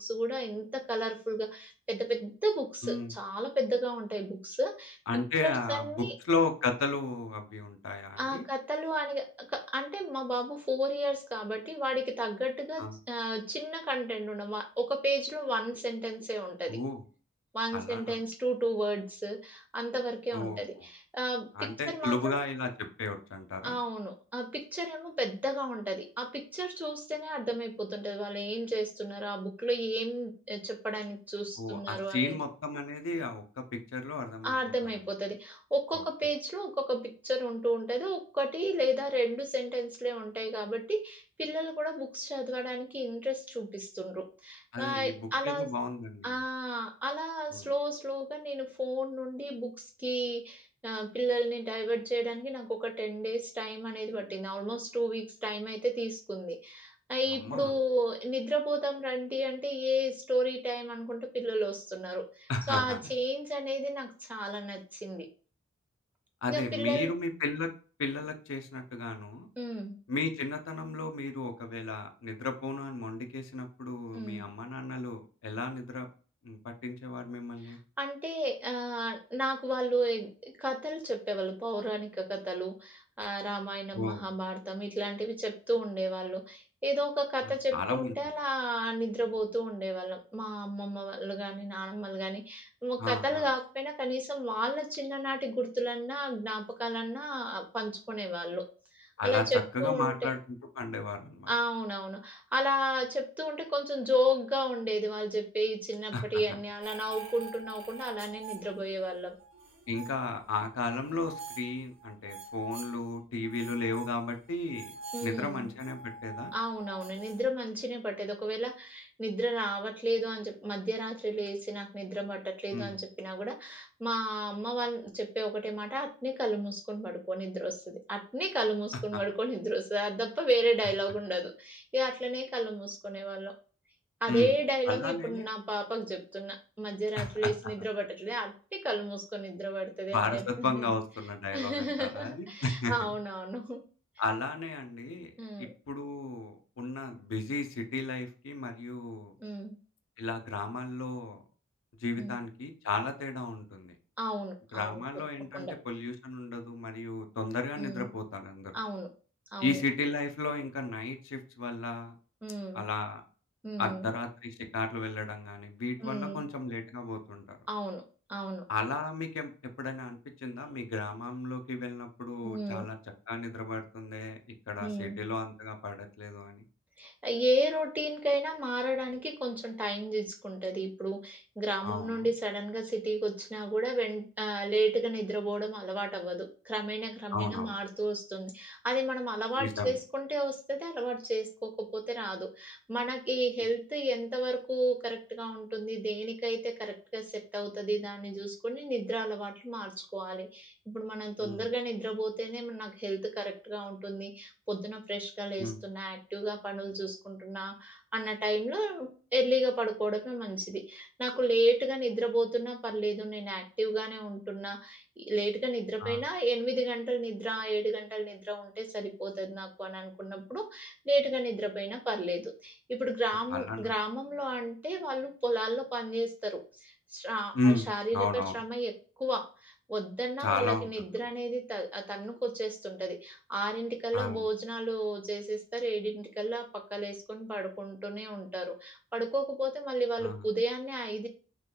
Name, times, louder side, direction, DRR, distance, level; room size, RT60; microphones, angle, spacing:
voice 1, 0.0-5.0 5.4-6.1 8.2-16.8 17.5-21.5 21.9-22.4 23.6-32.4 34.4-45.7 46.2-65.3 66.5-67.1 69.6-70.0 74.1-74.4 77.7-98.6 98.9-100.2 101.5-109.3 115.1-115.7 116.5-133.5 134.2-140.9 141.5-143.8 145.4-145.7 149.4-149.7 152.2-152.4 154.2-155.0 155.5-155.7 157.8-158.1 158.7-159.1 159.5-159.7 162.4-162.8 163.6-164.1 166.0-166.4 167.7-168.0 168.3-168.6 172.4-172.9 174.8-175.2 177.0-197.2 197.5-228.9 229.2-241.3, right 1 dB, 10° right, 3 dB, 0.4 m, -33 dB
voice 2, 5.1-8.4 12.8-13.0 16.7-17.0 17.7-18.2 20.3-20.6 21.5-23.8 31.6-34.5 34.8-34.9 35.9-36.0 44.7-46.4 47.5-47.7 57.3-57.7 62.5-63.0 66.4-67.7 68.0-69.5 70.1-76.1 76.4-77.8 83.9-84.3 87.4-88.1 93.0-93.5 99.2-99.4 99.7-101.5 106.1-106.4 109.9-114.9 115.2-116.5 122.7-123.0 129.1-129.2 134.3-134.6 134.9-135.5 137.2-137.5 140.1-142.9 144.2-145.3 145.6-149.3 150.2-151.4 152.0-154.0 154.7-158.7 159.6-162.1 162.7-163.2 163.8-167.6 168.7-169.5 169.8-173.0 173.3-174.4 174.7-176.6 181.8-182.3 187.3-187.8 189.6-190.0 193.6-193.7 201.4-201.7 205.6-205.8 216.0-216.2 223.5-224.0 227.5-228.5 230.4-230.9 234.1-234.5 240.2-240.4, left 3 dB, 90° left, 6 dB, 0.5 m, -34 dB
sound 1, 106.8-109.1 109.4-110.3 110.9-113.0 113.4-117.4, right 4 dB, 80° right, 0.8 m, -45 dB
3.0 x 2.2 x 3.7 m, 0.37 s
head